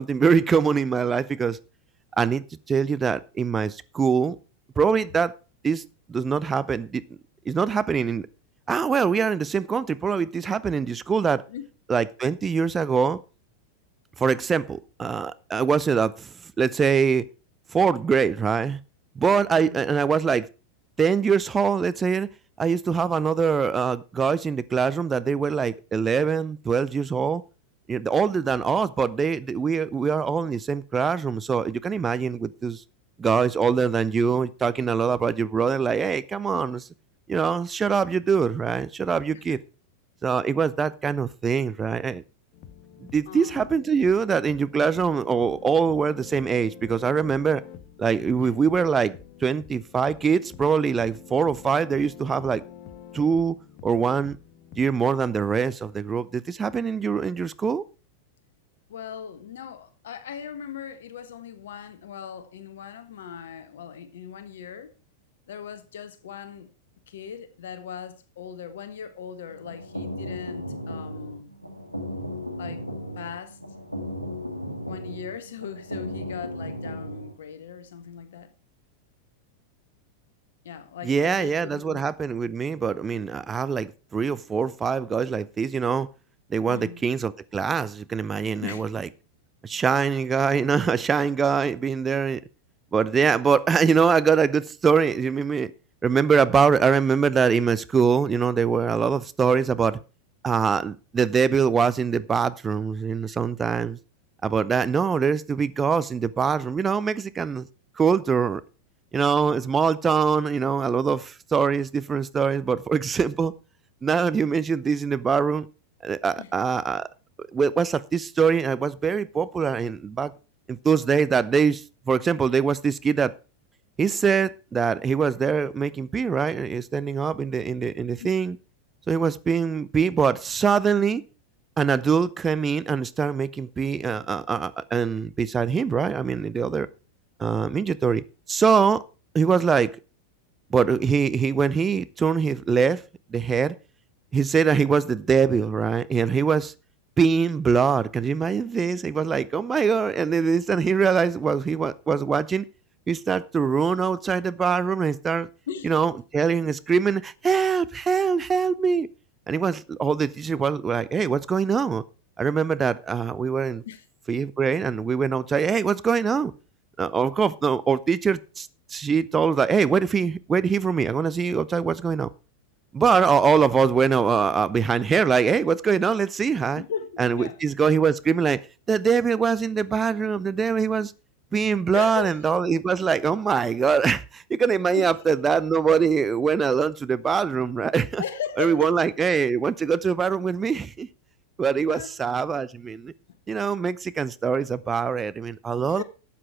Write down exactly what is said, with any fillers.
something very common in my life because I need to tell you that in my school, probably that this does not happen. it- It's not happening in. Ah, well, we are in the same country. Probably this happened in the school that, like twenty years ago. For example, uh, I was at a f- let's say fourth grade, right? But I and I was like ten years old. Let's say I used to have another uh, guys in the classroom that they were like eleven, twelve years old, you know, older than us. But they, they we are- we are all in the same classroom. So you can imagine with these guys older than you talking a lot about your brother, like, hey, come on, s- you know, shut up, you dude, right? Shut up, you kid. So it was that kind of thing, right? Did this happen to you that in your classroom all, all were the same age? Because I remember, like, if we were like twenty-five kids, probably like four or five, they used to have like two or one year more than the rest of the group. Did this happen in your in your school? Well, no, I, I remember it was only one. Well, in one of my well, in, in one year, there was just one kid that was older, one year older. Like he didn't um like passed one year, so so he got like downgraded or something like that. Yeah, like Yeah, yeah, that's what happened with me. But I mean, I have like three or four, five guys like this. You know, they were the mhm. kings of the class. You can imagine. I was like a shiny guy, you know, a shine guy being there. But yeah, but you know, I got a good story. You made me remember about it. I remember that in my school, you know, there were a lot of stories about uh the devil was in the bathrooms. You know, sometimes about that. No, there's to be ghosts in the bathroom. You know, Mexican culture, you know, a small town, you know, a lot of stories, different stories. But for example, now that you mentioned this in the barroom, uh, uh, uh, what was at this story? It was very popular in back in those days. That they, for example, there was this kid that he said that he was there making pee, right? And he's standing up in the in the in the thing, so he was peeing pee, but suddenly an adult came in and started making pee uh, uh, uh, uh, and beside him, right? I mean, in the other uh, mandatory. So he was like, but he he when he turned his left the head, he said that he was the devil, right? And he was peeing blood. Can you imagine this? He was like, oh my god! And then the instant he realized what he wa- was watching, he started to run outside the bathroom and he started, you know, yelling and screaming, "Help! Help! Help me!" And it was all the teachers was like, "Hey, what's going on?" I remember that uh, we were in fifth grade and we went outside. Hey, what's going on? Uh, of course, no, our teacher she told us like, "Hey, wait if he wait here for me. I'm gonna see you outside. What's going on?" But a- all of us went uh, uh, behind her, like, "Hey, what's going on? Let's see, huh?" And with this guy, he was screaming like, "The devil was in the bathroom. The devil, he was peeing blood and all." It was like, "Oh my god!" You can imagine after that, nobody went alone to the bathroom, right? Everyone like, "Hey, want to go to the bathroom with me?" But it was savage. I mean, you know, Mexican stories about it. I mean, a lot.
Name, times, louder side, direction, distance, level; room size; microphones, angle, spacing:
voice 1, 0.0-1.6 2.2-4.4 4.8-5.3 5.6-5.8 6.1-7.0 7.5-8.3 8.7-11.4 11.9-13.2 14.2-16.3 16.6-17.3 17.7-18.8 19.2-20.5 21.0-22.3 22.6-27.4 27.9-32.8 33.2-36.8 37.3-39.6 40.2-42.2 43.0-47.6 48.0-49.1 49.4-52.6 53.1-53.6 53.8-54.4 54.8-57.8 81.0-86.1 86.5-89.0 89.6-92.4 92.9-95.7 96.0-100.0 100.4-104.0 104.4-107.7 108.0-108.6 109.1-113.5 114.0-115.7 116.0-117.1 117.5-120.3 120.7-123.3 124.0-128.6 129.1-131.2 131.8-136.9 137.4-138.2 138.5-139.0 139.3-140.0 140.7-143.0 143.3-143.7 144.3-146.7 147.2-152.7 153.1-155.5 155.8-159.1 159.5-162.0 162.4-163.8 164.3-166.5 167.0-172.3 172.9-176.8 177.2-178.6 178.9-181.1 181.5-188.2 188.6-191.1 191.6-193.1 193.5-196.0, right 6 dB, 20° right, 0.6 m, -23 dB
sound 1, 42.5-54.9, left 9 dB, 40° left, 1.4 m, -46 dB
voice 2, 43.3-43.8 48.4-48.6 58.9-64.9 65.5-66.7 67.1-71.5 72.6-72.8 73.1-73.6 74.8-78.5 80.6-82.0 86.7-87.0 88.6-88.8 116.4-116.5 128.2-128.4 155.7-155.9 163.8-164.1 176.8-177.6 181.9-182.5 184.9-185.2 188.2-189.0 191.9-192.1 195.8-196.0, left 8 dB, 60° left, 1.5 m, -37 dB
sound 2, 69.5-77.3, equal, 90° right, 1.8 m, -35 dB
12.5 x 8.6 x 4.6 m
figure-of-eight pair, 90°, 0 cm